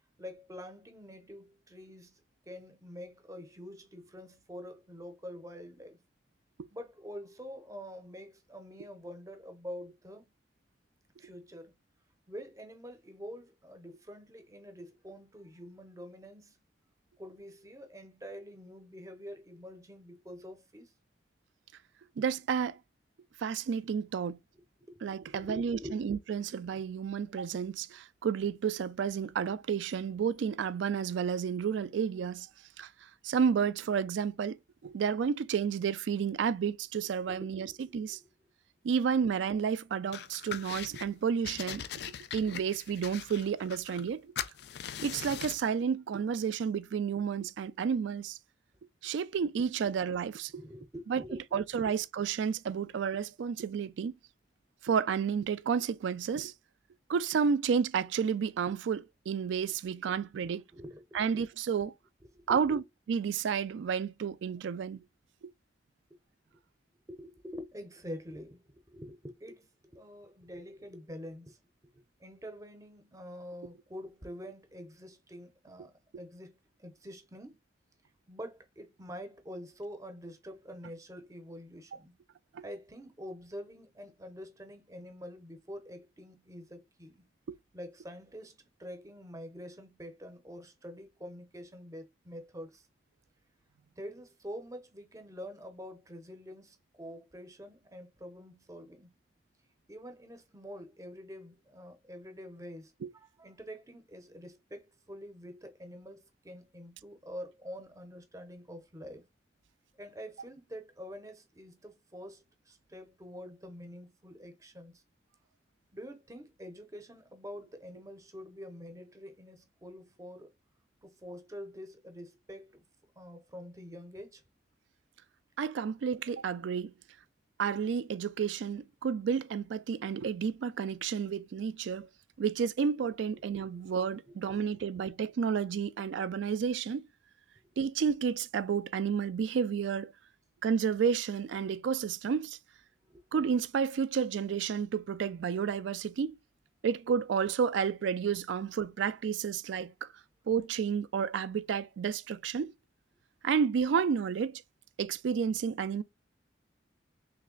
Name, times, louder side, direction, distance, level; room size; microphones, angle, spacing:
voice 1, 0.2-6.0 6.7-10.3 11.2-11.8 12.3-16.6 17.2-20.9 24.5-26.0 37.3-38.3 40.6-40.7 50.5-51.9 60.4-61.3 62.3-62.8 66.1-66.2 67.1-71.6 71.9-77.6 78.3-82.1 82.6-87.2 87.7-92.9 94.0-99.1 99.9-109.2 110.0-115.0 115.9-120.5 121.0-122.8 123.2-124.4 133.3-133.4 133.7-135.1 143.0-143.2, equal, 20° right, 0.6 m, -46 dB
voice 2, 22.2-22.8 23.4-24.4 25.0-32.5 32.8-32.9 33.2-34.6 34.8-37.7 37.9-38.2 38.8-44.2 45.0-48.4 49.0-50.5 51.1-51.2 51.5-54.1 54.8-56.5 57.1-60.6 61.1-61.9 62.5-62.8 63.1-65.0 82.5-82.6 87.5-87.6 103.0-103.1 125.6-126.9 127.6-132.1 132.4-137.1 137.8-140.1 140.6-142.6 143.3-146.3 146.8-150.1 150.5-152.7 153.4-154.6 155.0-156.0, right 6 dB, 80° right, 0.3 m, -31 dB
sound 1, 40.1-41.1 41.4-44.1 44.4-45.7, left 9 dB, 60° left, 0.4 m, -41 dB
3.2 x 3.0 x 3.7 m
head